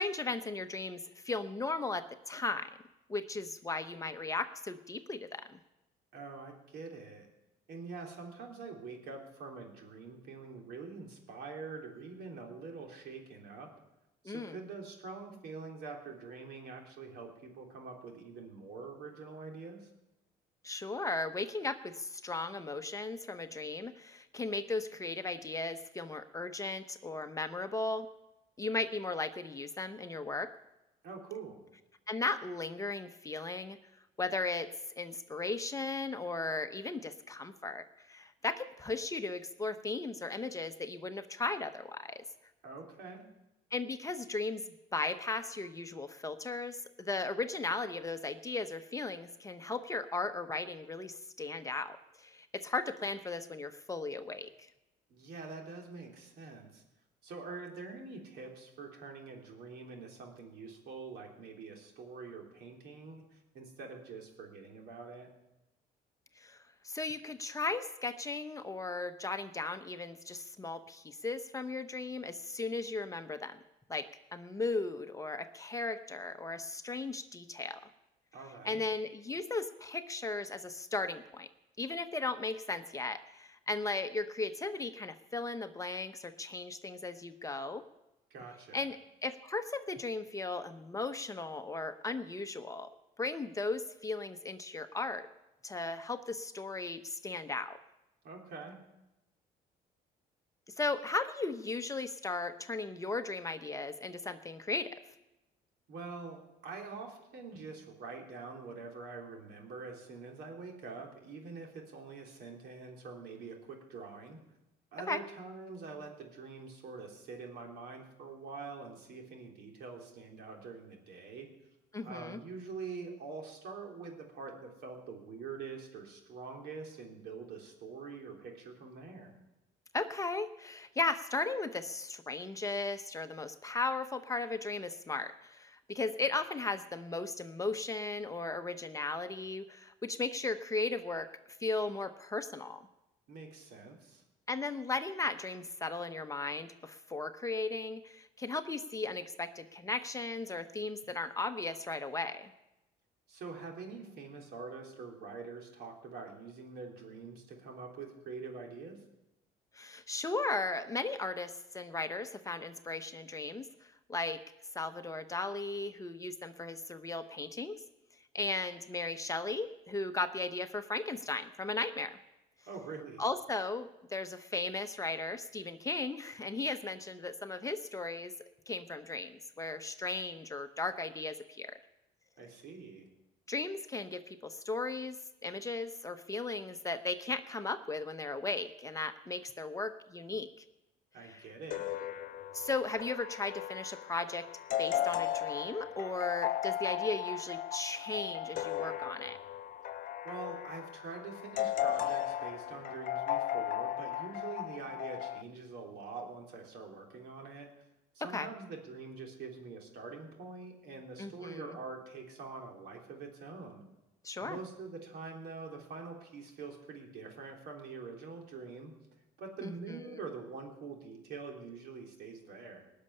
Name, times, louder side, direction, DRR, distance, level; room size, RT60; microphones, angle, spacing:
voice 1, 0.0-2.7 3.1-5.5 14.2-14.6 20.6-28.1 28.6-30.5 32.1-33.8 34.2-34.7 35.0-42.2 43.7-54.7 66.4-66.6 66.8-73.6 73.9-74.1 74.3-77.8 78.6-81.5 81.8-87.8 88.7-92.9 93.2-95.3 95.6-97.8 100.8-104.9 115.1-115.2 121.9-122.4 129.9-141.3 141.6-142.8 144.5-152.5 159.7-164.4 164.7-167.8 168.3-172.2 173.2-178.3 178.7-181.8 183.5-185.2 185.4-190.5 191.2-191.4 192.5-194.5 194.8-199.4 208.3-208.5 211.2-211.8 214.2-214.6 219.6-220.2, left 3 dB, 20° left, 9 dB, 0.8 m, -36 dB
voice 2, 6.1-7.3 7.7-13.7 14.2-19.9 31.0-31.6 42.6-43.2 55.1-56.8 57.2-65.3 78.3-78.8 88.3-88.9 98.2-98.8 105.9-114.4 114.9-121.5 122.0-129.3 143.3-144.2 153.3-159.0 172.7-173.2 182.4-183.1 191.1-192.0 200.2-207.7 208.1-213.8 214.4-218.9 219.4-222.8, right 4 dB, 75° right, 1 dB, 3.4 m, -45 dB
sound 1, 191.7-205.4, left 13 dB, 50° left, 0.5 m, -36 dB
19.0 x 6.6 x 9.9 m, 0.97 s
cardioid pair, 110°, 17 cm